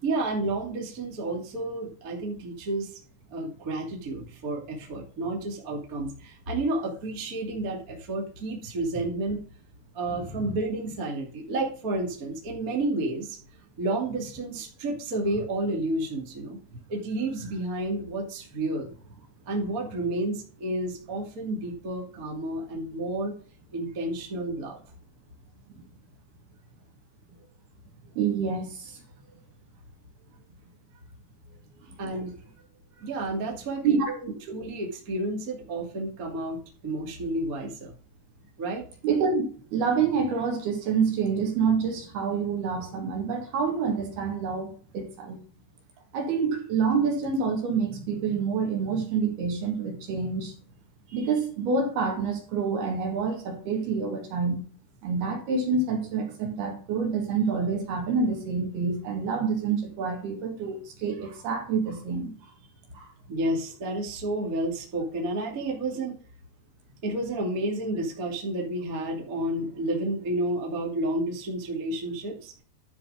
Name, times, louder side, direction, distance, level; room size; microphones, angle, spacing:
voice 1, 0.0-3.0 3.3-9.4 9.9-13.4 13.8-16.6 16.9-18.9 19.5-23.3 23.7-24.8 32.0-32.3 33.0-37.9 38.6-38.8 63.3-66.1 67.0-72.5, right 2 dB, 30° right, 1.8 m, -31 dB
voice 2, 28.2-29.0 33.8-34.1 39.0-45.4 46.1-50.5 51.1-54.6 55.0-62.4 62.9-63.1, right 5 dB, 60° right, 3.5 m, -27 dB
12.5 x 5.8 x 5.0 m
omnidirectional pair, 5.7 m